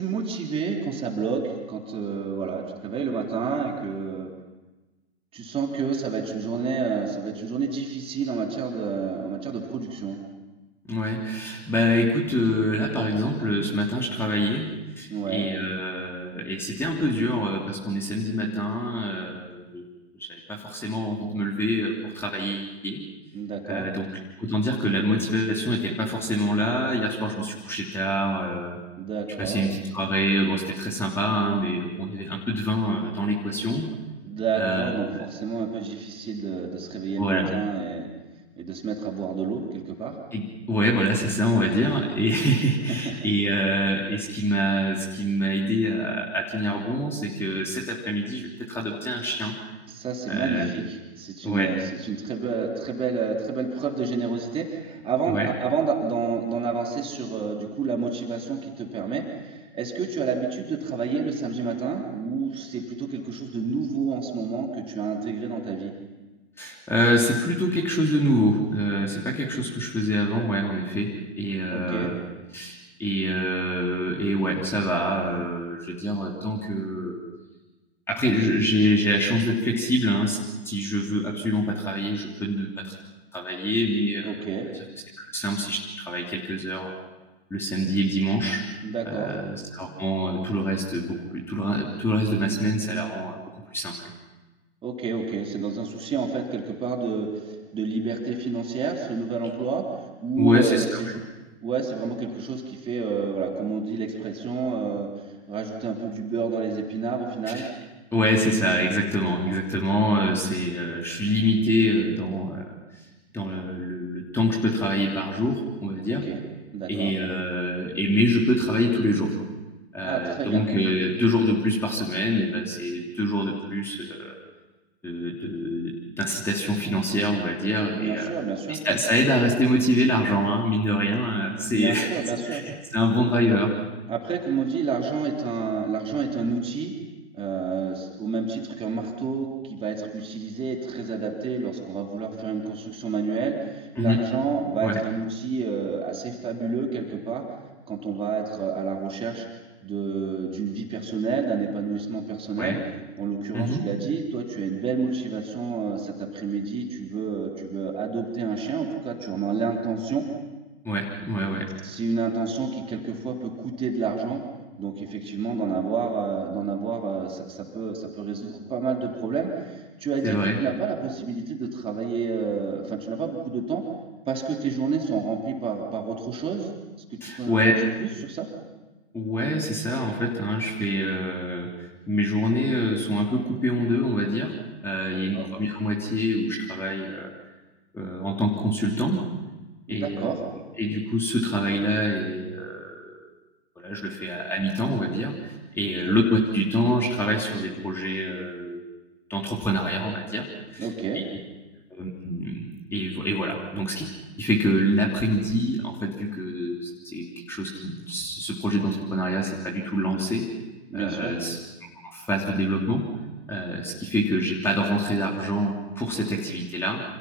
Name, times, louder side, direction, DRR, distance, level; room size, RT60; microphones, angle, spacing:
voice 1, 0.0-4.3 5.3-10.2 15.1-15.5 23.3-23.9 29.0-29.6 34.2-38.1 38.6-40.2 41.7-41.9 42.9-43.2 49.9-65.9 71.7-72.1 84.2-84.7 88.8-89.4 94.8-99.9 100.2-101.2 101.6-107.7 116.3-116.4 116.7-117.1 120.0-120.6 127.9-128.8 131.6-132.6 134.1-136.9 137.3-147.4 147.9-149.5 149.8-152.8 153.2-160.3 161.8-164.4 164.8-173.8 174.3-176.7 177.1-178.5 185.3-185.5 189.9-190.4 196.1-196.2 200.8-201.3 210.9-211.3, right 5 dB, 15° right, 1 dB, 3.6 m, -29 dB
voice 2, 10.9-19.8 20.2-23.0 23.7-24.1 24.4-28.8 29.4-33.9 34.5-35.2 37.2-37.5 40.3-49.5 50.3-50.7 51.4-51.8 55.3-55.5 66.6-72.1 72.5-77.2 78.1-80.4 80.6-82.9 83.3-84.3 84.7-84.8 85.3-86.9 87.5-88.6 89.0-93.4 93.7-93.9 100.4-101.0 107.5-107.7 108.1-112.7 113.3-116.2 116.9-119.3 119.9-124.4 125.0-128.3 128.7-132.1 132.4-133.7 144.0-144.2 144.8-145.0 152.6-152.8 153.5-153.8 160.8-161.7 170.2-170.6 177.2-177.8 179.1-181.7 182.1-184.6 184.8-187.3 187.9-189.3 189.9-190.3 190.8-193.1 193.8-198.8 199.3-200.4 200.7-200.9 201.9-204.1 204.4-210.5 210.9-211.6 212.0-213.1 213.5-217.0, equal, 5° left, 0 dB, 3.2 m, -25 dB
29.0 x 27.5 x 5.9 m, 1.1 s
figure-of-eight pair, 120°, 33 cm